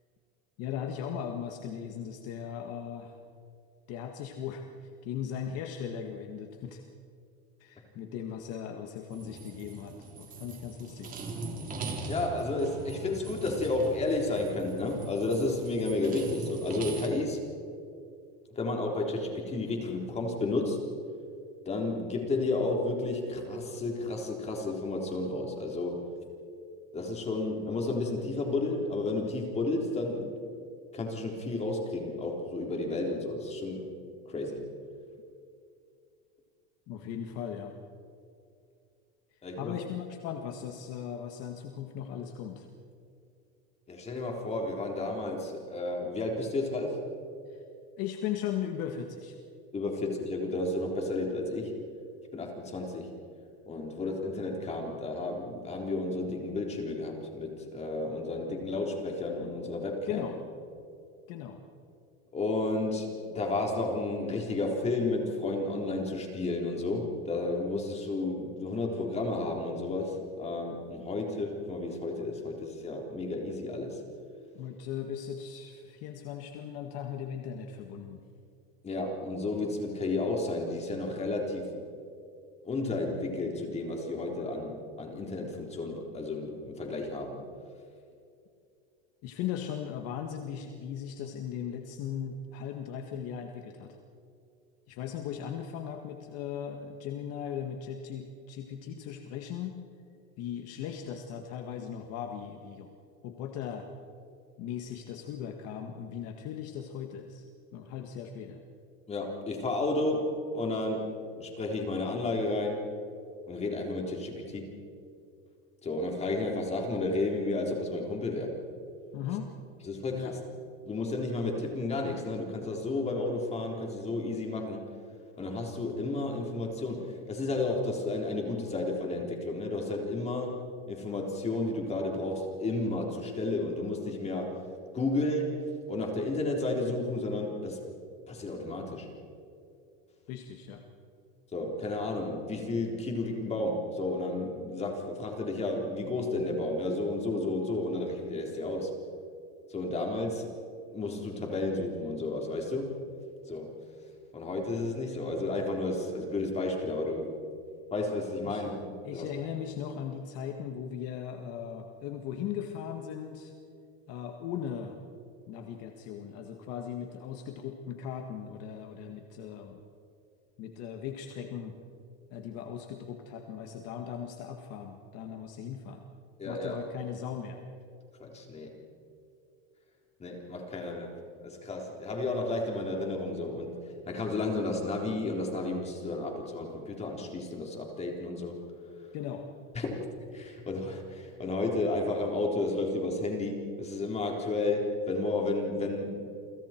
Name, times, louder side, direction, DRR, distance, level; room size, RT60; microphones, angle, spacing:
voice 1, 0.6-3.2 3.9-6.8 7.6-11.2 36.9-37.8 39.3-42.7 47.5-47.6 48.0-49.4 60.1-60.4 61.3-61.6 74.5-78.2 89.2-94.0 94.9-99.8 100.4-102.9 103.2-103.9 104.6-107.4 107.7-108.6 119.1-119.5 120.1-120.3 140.3-140.8 158.4-158.6 159.0-163.5 164.1-165.0 165.5-169.8 170.6-171.8 172.3-176.0 176.4-177.6 189.1-189.5, left 8 dB, 55° left, 4 dB, 1.8 m, -38 dB
sound 1, 9.1-17.1, right 3 dB, 25° right, 3.6 m, -41 dB
voice 2, 12.1-17.4 18.6-20.8 21.7-26.0 26.9-30.3 30.9-33.9 34.3-34.7 39.4-39.7 43.9-47.0 49.7-51.8 52.3-53.1 53.7-60.3 62.3-74.0 78.8-81.8 82.6-87.4 109.1-113.0 113.5-114.8 115.8-118.6 119.9-120.4 120.8-124.8 125.4-130.5 130.9-134.5 134.9-137.8 138.3-139.1 141.5-148.9 149.7-150.5 150.9-153.0 153.4-153.7 154.3-157.4 157.9-159.3 176.4-176.7 178.2-178.8 180.2-188.6 189.7-189.9 190.3-196.3, left 2 dB, 20° left, 1 dB, 4.0 m, -32 dB
29.0 x 25.5 x 4.6 m, 2.5 s
supercardioid pair, 145°, 30 cm